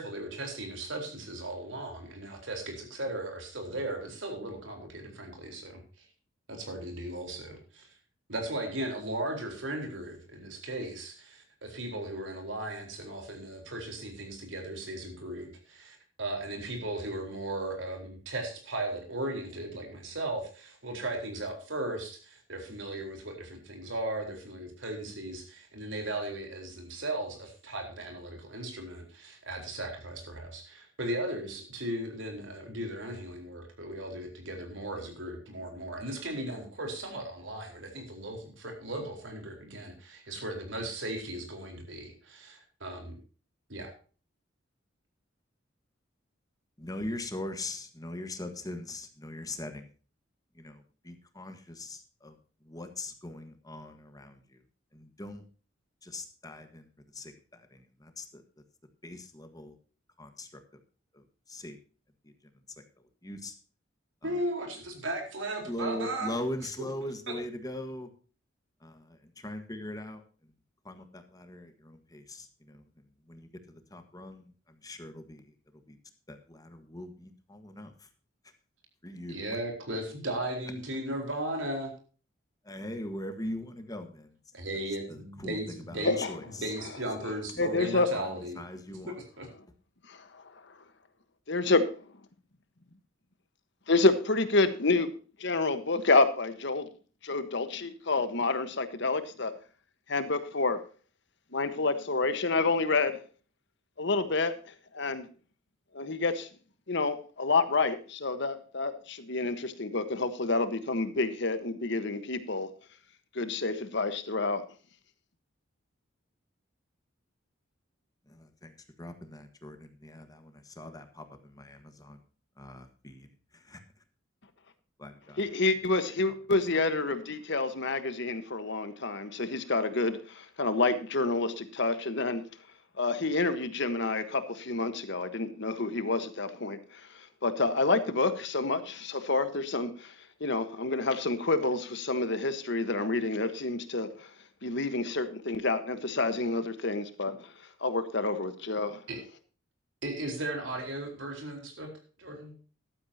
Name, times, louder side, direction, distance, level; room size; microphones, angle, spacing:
voice 1, 0.0-5.8 6.5-7.9 8.3-43.2 43.7-43.9 64.2-66.7 67.0-67.4 79.3-82.0 84.5-86.2 86.5-88.6 88.9-89.5 149.1-149.2 150.0-151.9 152.2-152.6, right 1 dB, 70° right, 4.3 m, -37 dB
voice 2, 46.8-49.8 50.6-50.8 51.0-52.3 52.7-54.3 54.9-55.4 56.0-56.8 57.1-57.3 57.7-58.4 59.0-59.7 60.2-60.5 61.5-61.8 63.2-63.5 65.7-68.1 68.8-69.0 69.4-70.2 70.8-72.8 73.3-73.5 73.9-74.4 74.8-75.4 75.9-76.0 76.3-77.9 79.0-79.4 82.7-84.3 85.4-85.6 85.9-86.0 86.3-86.4 87.7-87.8 88.1-88.3 88.6-89.1 118.4-118.7 119.0-120.5 120.8-121.2 121.5-122.2 122.6-123.3 123.7-123.8 125.0-125.4, left 1 dB, 20° left, 1.5 m, -40 dB
voice 3, 86.0-86.4 87.6-88.1 90.1-90.4 91.5-92.0 93.9-95.1 95.4-96.9 97.2-99.5 100.1-100.8 101.5-103.2 104.0-105.3 105.9-106.5 106.9-112.7 113.3-114.6 125.4-132.4 133.0-144.3 144.6-147.5 147.8-149.0, left 3 dB, 60° left, 1.4 m, -28 dB
14.0 x 12.5 x 2.9 m
head